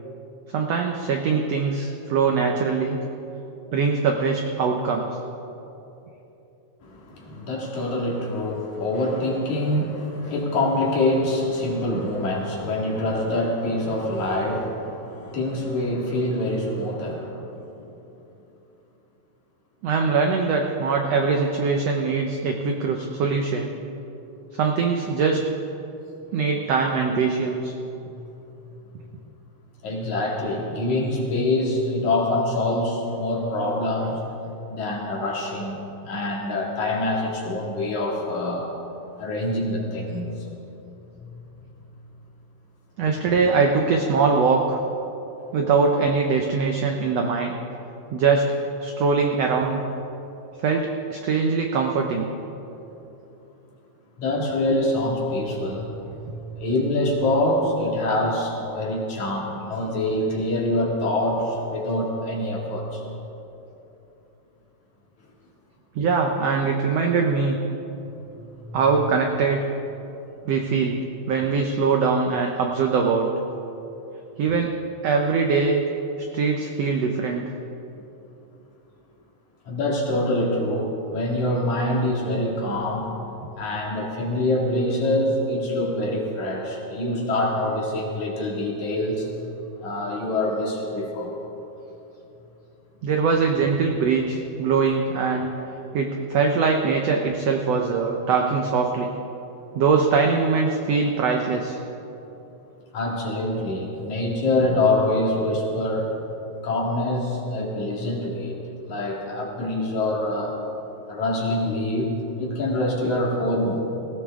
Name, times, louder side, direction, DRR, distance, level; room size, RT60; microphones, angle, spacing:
voice 1, 0.5-3.0 3.7-5.1 19.8-23.7 24.6-25.4 26.3-27.7 43.0-44.8 45.5-47.6 48.1-48.5 48.8-49.8 50.6-52.3 66.0-67.6 68.7-69.6 70.4-71.0 71.3-73.3 74.4-74.8 75.0-75.8 76.3-77.4 93.0-95.5 95.9-99.1 99.7-101.8, right 5 dB, 75° right, 2 dB, 1.5 m, -22 dB
voice 2, 6.8-17.5 21.2-21.4 28.1-28.3 29.8-34.2 34.7-35.8 36.0-38.7 39.2-40.3 41.2-41.4 54.2-63.0 68.3-68.8 79.6-83.1 83.6-91.3 102.9-106.3 106.6-108.6 108.9-110.6 111.1-113.8, left 1 dB, 60° left, -2 dB, 3.4 m, -25 dB
19.0 x 16.0 x 3.7 m, 3.0 s
omnidirectional pair, 4.0 m